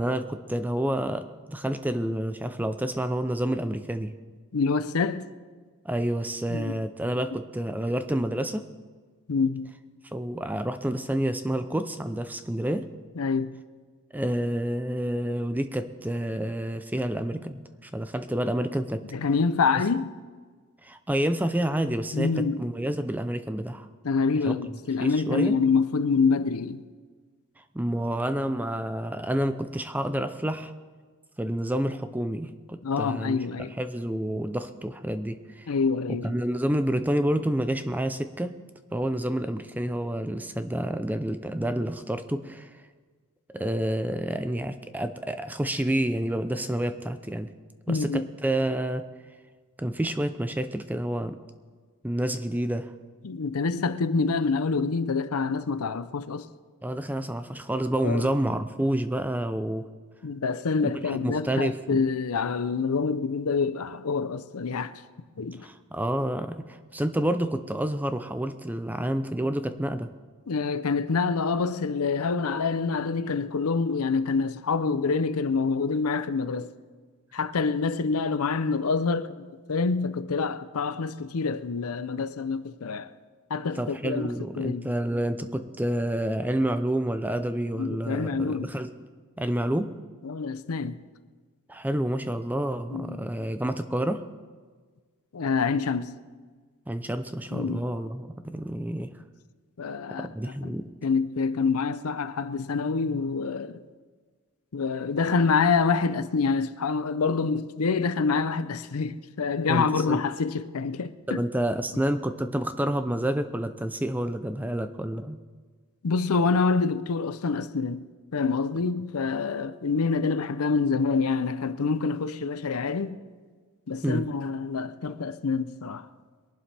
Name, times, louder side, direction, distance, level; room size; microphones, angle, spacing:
voice 1, 0.0-4.1 5.8-8.7 10.1-12.8 14.1-19.0 20.8-23.9 24.4-24.5 25.0-25.6 27.7-30.7 31.4-33.4 33.8-35.7 36.2-38.5 38.9-42.7 43.5-47.5 47.9-49.0 49.8-51.4 52.0-52.9 56.8-59.9 60.8-62.0 65.6-70.1 83.8-88.9 89.4-89.9 91.7-94.2 96.9-99.1 100.2-100.9 109.7-110.2 111.3-115.4 124.0-124.3, right 1 dB, 10° right, 0.5 m, -29 dB
voice 2, 4.5-5.2 6.5-6.8 9.3-9.7 13.2-13.5 19.1-20.2 22.1-22.7 24.0-26.8 32.8-33.8 35.7-36.3 47.9-48.3 53.2-56.5 58.0-58.3 60.2-65.0 65.4-65.7 70.5-76.7 77.3-83.1 83.5-84.9 87.8-88.7 90.2-91.0 92.9-93.3 95.3-96.1 97.5-97.8 99.8-100.7 101.0-103.8 104.7-111.4 116.0-118.0 118.3-123.2 123.9-126.1, left 4 dB, 80° left, 0.6 m, -26 dB
22.0 x 11.5 x 3.4 m
head